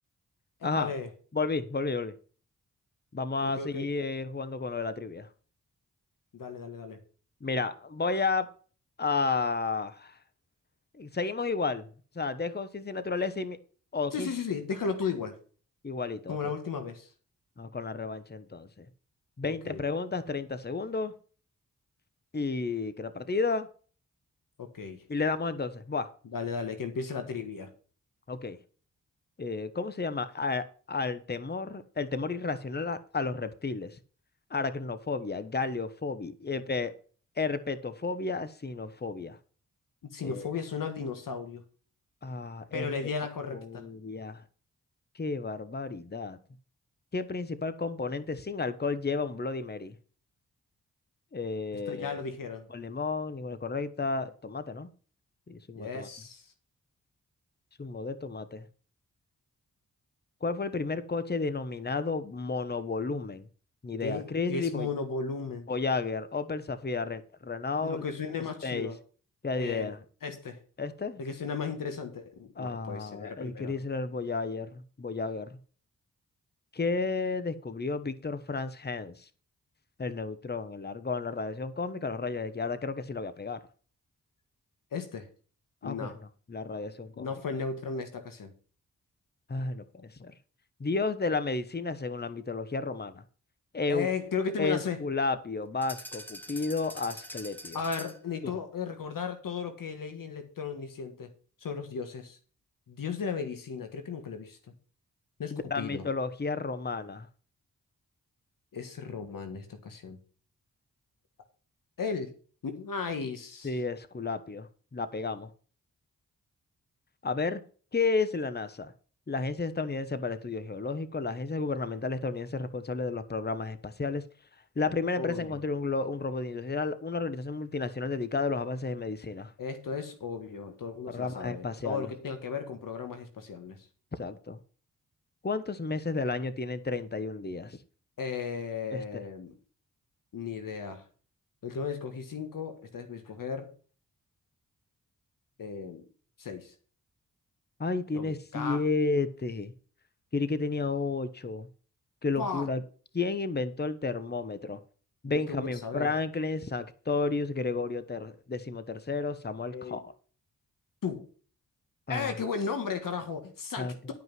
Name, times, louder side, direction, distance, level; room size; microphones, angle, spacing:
voice 1, 0.6-1.1 3.4-3.9 6.3-7.0 14.1-15.4 16.3-17.1 19.6-19.8 24.6-25.0 26.3-27.7 40.1-41.6 42.7-43.8 51.9-52.7 55.7-56.5 64.0-65.7 67.8-69.0 69.5-69.9 70.2-70.6 71.2-73.7 84.9-85.3 85.8-86.2 87.2-88.5 93.9-95.0 97.7-101.3 101.6-102.4 102.9-104.6 105.4-106.0 108.7-110.2 112.0-112.3 112.6-113.7 125.2-125.6 129.6-133.8 138.2-139.5 140.3-141.0 141.6-143.7 145.6-146.0 146.4-146.7 148.1-148.8 152.4-152.7 155.5-156.1 159.7-160.0 161.0-161.2 162.1-163.9, left 5 dB, 75° left, 1.6 m, -35 dB
voice 2, 1.3-2.1 3.1-5.3 7.4-8.5 9.0-10.2 10.9-11.9 12.1-13.6 13.9-14.3 15.8-16.5 17.6-18.9 19.4-21.1 22.3-23.7 25.1-26.1 28.3-28.6 29.4-34.0 34.5-36.9 37.4-39.4 40.2-40.5 42.2-43.1 43.5-44.4 45.1-46.4 47.1-50.0 51.3-52.1 52.7-54.9 55.5-56.1 57.8-58.7 60.4-63.5 63.8-64.9 65.7-68.0 68.6-68.9 69.4-70.0 70.8-71.2 72.6-75.6 76.7-79.3 80.0-83.6 85.8-87.3 89.5-90.3 90.8-93.2 93.7-94.1 94.6-97.8 98.4-98.6 105.5-107.3 113.6-115.5 117.2-117.6 117.9-118.9 119.3-124.2 124.8-129.5 131.1-132.1 134.2-134.6 135.4-137.8 138.9-139.0 147.8-149.7 150.3-151.7 152.2-152.8 153.1-154.8 155.2-160.1 162.1-162.3 163.8-164.0, left 4 dB, 30° left, 1.1 m, -32 dB
sound 1, 95.8-98.3, equal, 5° left, 2.1 m, -44 dB
11.5 x 5.5 x 6.0 m
cardioid pair, 55°, 33 cm